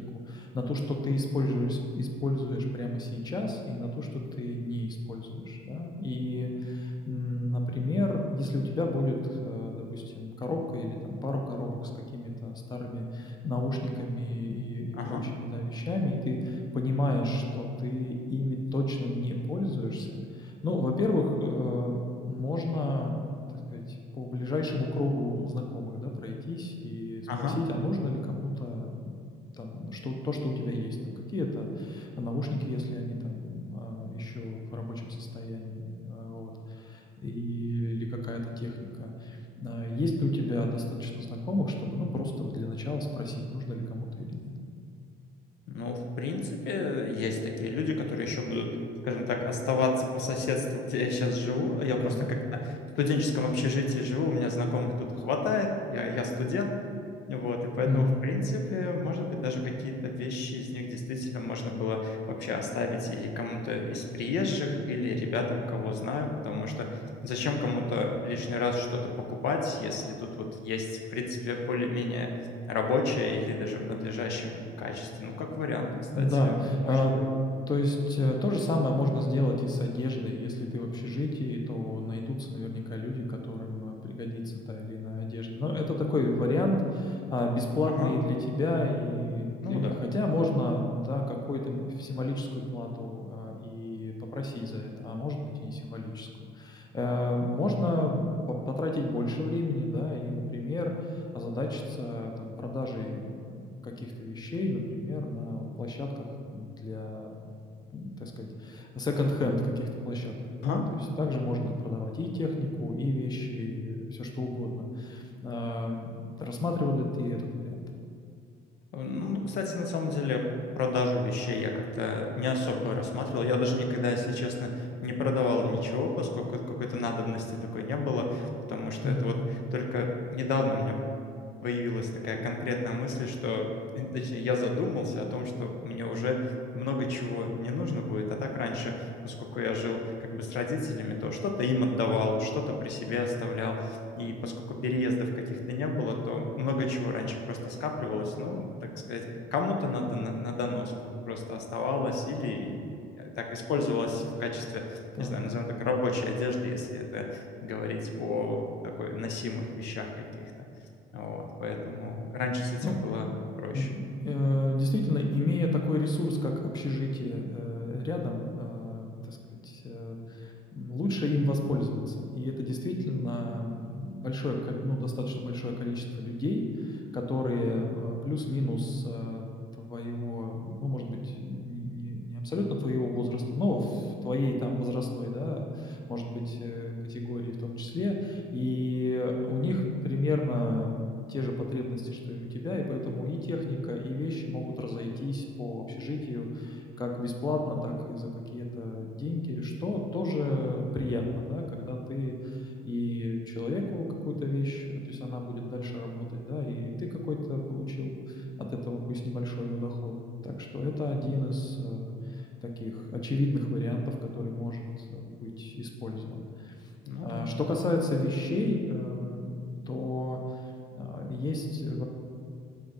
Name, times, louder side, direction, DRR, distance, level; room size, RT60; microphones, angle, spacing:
voice 1, 0.0-11.8 12.1-22.0 22.3-23.2 23.7-28.9 29.6-44.5 52.0-52.3 57.8-58.3 76.1-77.2 77.7-96.3 96.5-107.5 107.9-110.3 110.6-117.8 129.0-129.4 155.2-155.4 162.8-163.0 163.7-169.4 169.6-179.5 179.8-191.0 191.3-210.1 210.4-216.7 217.2-220.6 221.0-222.0, left 2 dB, 25° left, 2 dB, 0.6 m, -31 dB
voice 2, 14.9-15.2 27.3-27.6 45.7-48.7 49.0-52.6 53.0-56.7 57.3-72.3 72.7-77.2 87.9-88.1 89.6-90.0 110.6-110.8 118.9-120.5 120.8-129.3 129.7-131.0 131.6-149.3 149.5-152.8 153.2-160.5 161.1-163.3 163.6-163.9 217.1-217.5, left 3 dB, 80° left, 4 dB, 0.7 m, -31 dB
7.0 x 3.5 x 4.1 m, 2.4 s
cardioid pair, 110°, 17 cm